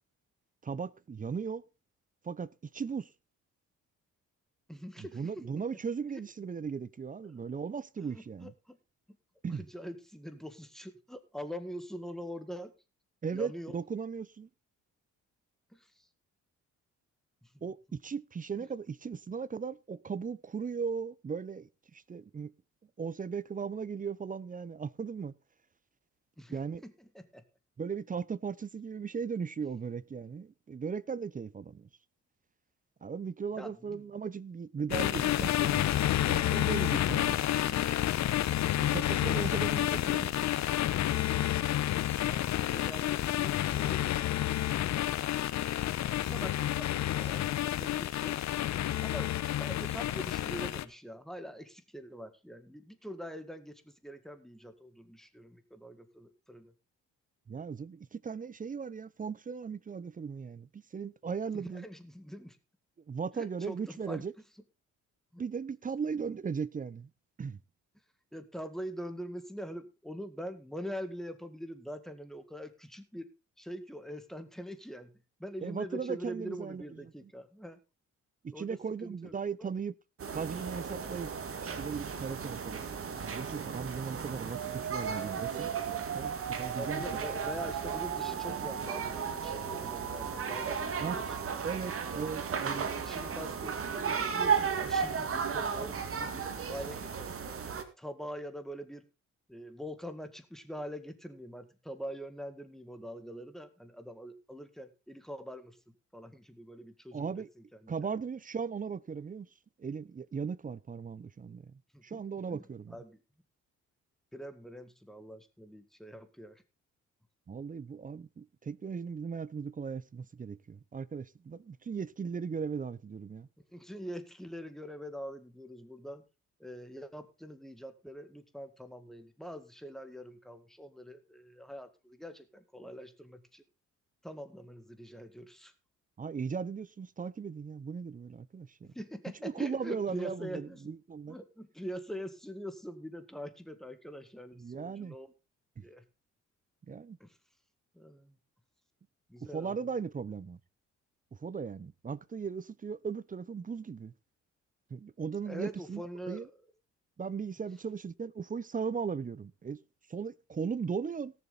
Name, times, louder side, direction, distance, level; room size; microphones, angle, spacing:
voice 1, 0.6-1.6 2.2-3.1 5.0-8.5 9.4-9.6 13.2-14.5 17.6-22.5 23.0-25.3 26.5-26.8 27.8-31.9 33.0-37.9 38.7-40.6 57.5-61.9 63.1-64.3 65.4-67.1 67.4-67.6 75.6-76.8 78.4-79.9 80.3-81.3 81.8-82.9 83.1-85.7 86.1-87.0 91.0-91.2 91.6-92.9 107.1-107.5 107.9-109.5 109.8-113.0 117.5-123.5 136.2-138.9 139.4-141.4 144.6-145.2 145.8-145.9 146.9-147.2 149.4-150.6 151.4-154.1 154.9-156.5 157.2-159.8 160.1-161.3, right 6 dB, 25° right, 0.6 m, -37 dB
voice 2, 4.7-5.6 8.0-8.8 9.6-12.7 13.3-13.8 15.7-16.1 17.4-17.5 26.4-27.4 33.5-34.1 39.8-40.0 42.3-44.2 46.1-48.4 49.0-49.3 49.6-56.7 61.5-62.6 63.3-64.2 65.3-65.4 68.3-73.3 73.6-75.1 75.4-77.8 78.5-79.3 79.6-79.7 86.8-91.6 92.7-97.5 98.0-99.1 99.5-107.9 111.9-112.6 112.9-113.2 114.3-116.6 123.7-126.2 126.6-133.6 134.2-135.7 138.9-140.9 141.3-145.3 145.8-146.0 147.2-147.4 147.9-148.4 149.3-149.8 155.5-156.5, equal, ahead, 1.9 m, -44 dB
sound 1, 34.9-50.9, left 13 dB, 65° left, 0.9 m, -30 dB
sound 2, 80.2-97.8, right 6 dB, 45° right, 2.1 m, -35 dB
sound 3, 84.5-94.5, right 9 dB, 65° right, 1.3 m, -40 dB
18.0 x 7.1 x 4.0 m
cardioid pair, 90°, 30 cm